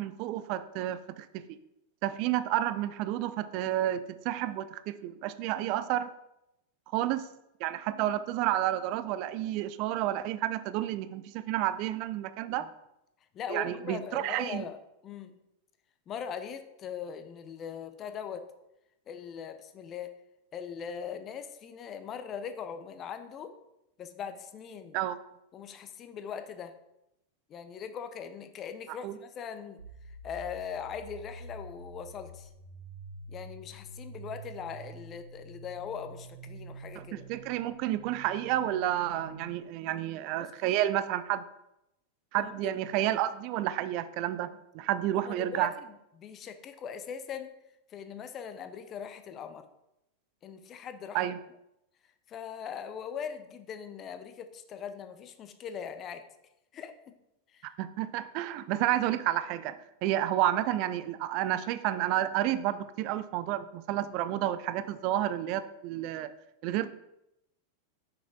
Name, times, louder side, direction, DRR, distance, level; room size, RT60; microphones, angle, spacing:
voice 1, 0.0-1.4 2.0-6.1 6.9-7.3 7.6-12.7 13.5-14.7 24.9-25.2 29.0-29.2 37.0-41.4 42.3-45.7 51.1-51.4 57.8-66.3 66.6-66.9, right 13 dB, 45° right, 13 dB, 0.4 m, -30 dB
voice 2, 13.3-14.8 15.0-15.4 16.1-18.5 19.1-20.1 20.5-23.5 24.0-25.0 25.5-26.8 27.5-29.8 30.2-32.5 33.3-37.2 40.4-40.8 42.3-42.7 45.1-45.7 46.2-47.5 47.9-49.7 50.4-51.3 52.3-56.3 56.7-57.1 57.5-57.7, left 7 dB, 30° left, 9 dB, 0.6 m, -40 dB
sound 1, 29.8-39.5, right 2 dB, 75° right, 1.1 m, -47 dB
5.9 x 5.8 x 3.7 m, 0.87 s
figure-of-eight pair, 90°, 0 cm